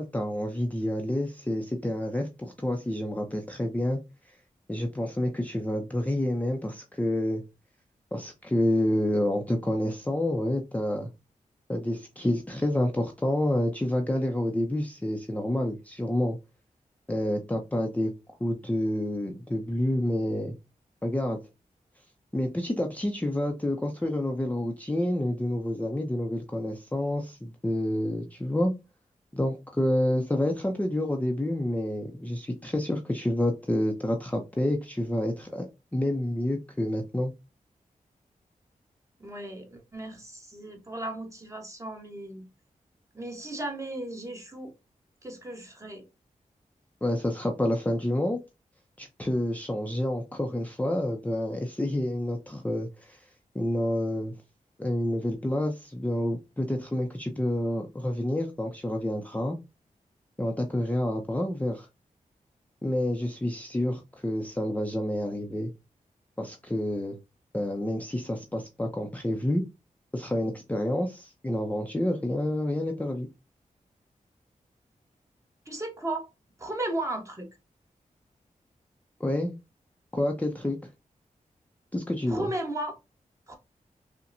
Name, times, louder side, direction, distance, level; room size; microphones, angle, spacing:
voice 1, 0.0-4.0 4.3-4.4 4.7-7.4 8.1-11.1 11.7-16.4 17.1-18.1 18.4-20.6 21.0-21.4 22.3-28.7 29.3-35.7 35.9-37.3 47.0-48.4 49.0-53.3 53.5-54.3 54.8-59.6 60.4-61.9 62.8-65.7 66.4-67.2 67.5-69.6 70.1-73.3 79.2-79.6 80.1-80.8 81.9-82.5, left 1 dB, 10° left, 0.5 m, -28 dB
voice 2, 39.2-42.5 43.1-44.7 45.2-46.0 75.7-76.3 76.6-77.5 82.3-83.0 83.5-83.6, right 1 dB, 20° right, 1.1 m, -35 dB
5.5 x 2.1 x 2.6 m
wide cardioid pair, 85°, 14 cm